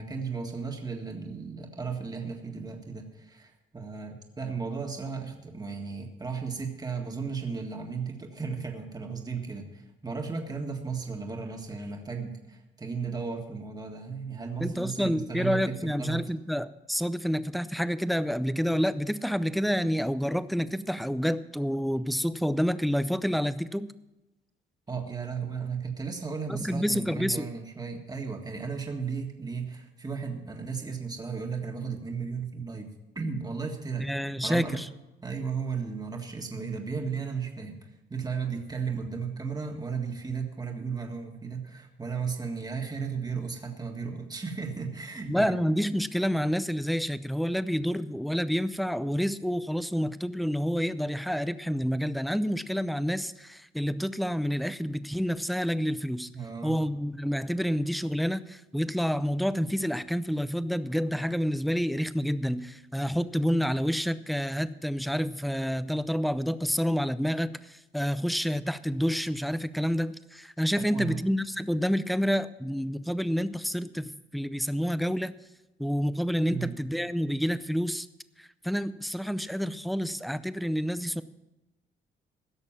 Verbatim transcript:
ما كانش ما وصلناش لل- للقرف اللي احنا فيه دلوقتي ده. ف- لا الموضوع الصراحة اخت... يعني راح لسكة ما أظنش إن اللي عاملين تيك توك كانوا كانوا كانوا قاصدين كده. ما أعرفش بقى الكلام ده في مصر ولا بره مصر، يعني محتاج محتاجين ندور في الموضوع ده. يعني هل انت مصر مثلا اصلا ايه بيستغلوا رايك التيك في، توك مش عارف غلط؟ انت صادف انك فتحت حاجه كده قبل كده ولا لا، بتفتح قبل كده يعني، او جربت انك تفتح، او جت بالصدفه قدامك اللايفات اللي على التيك توك؟ اه يا لهوي، انا كنت لسه هقولها اه، بس راحت كبسوا من دماغي كبسوا. من شويه. ايوه يعني انا عشان ليه ليه في واحد انا ناسي اسمه الصراحه بيقول لك انا باخد اتنين مليون في اللايف. والله افترى. آه، حرام شاكر. أنا. ايوه هو اللي معرفش اسمه ايه ده، بيعمل ايه انا مش فاهم. بيطلع يقعد يتكلم قدام الكاميرا ولا بيفيدك ولا بيقول معلومه مفيده، ولا مثلا يا خيرته بيرقص حتى ما بيرقصش. والله انا ما يعني عنديش مشكله مع الناس اللي زي شاكر، هو لا بيضر ولا بينفع، ورزقه خلاص ومكتوب له ان هو يقدر يحقق ربح من المجال ده. انا عندي مشكله مع الناس اللي بتطلع من الاخر بتهين نفسها لاجل الفلوس. هو اه معتبر ان دي شغلانه، ويطلع موضوع تنفيذ الاحكام في اللايفات ده بجد حاجه بالنسبه لي رخمه جدا. آه، حط بن على وشك، آه، هات مش عارف ثلاث اربع بيضات كسرهم على دماغك، آه، خش تحت الدش، مش عارف الكلام ده. انا شايف انت بتهين هو نفسك قدام الكاميرا مقابل ان انت خسرت في اللي بيسموها جولة، ومقابل ان انت بتدعم وبيجي لك فلوس. فانا الصراحة مش قادر خالص اعتبر ان الناس دي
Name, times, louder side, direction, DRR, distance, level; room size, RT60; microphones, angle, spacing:
voice 1, 0.0-16.3 24.9-32.9 33.1-34.1 34.4-34.8 35.2-45.5 56.3-56.8 70.8-71.2 76.4-76.7, right 5 dB, 20° right, 2 dB, 1.7 m, -35 dB
voice 2, 14.6-23.9 26.5-27.5 34.0-34.9 45.2-56.3 56.6-75.3 75.8-78.1 78.4-81.2, equal, ahead, 14 dB, 0.5 m, -28 dB
16.0 x 6.6 x 7.3 m, 0.99 s
cardioid pair, 90°, 20 cm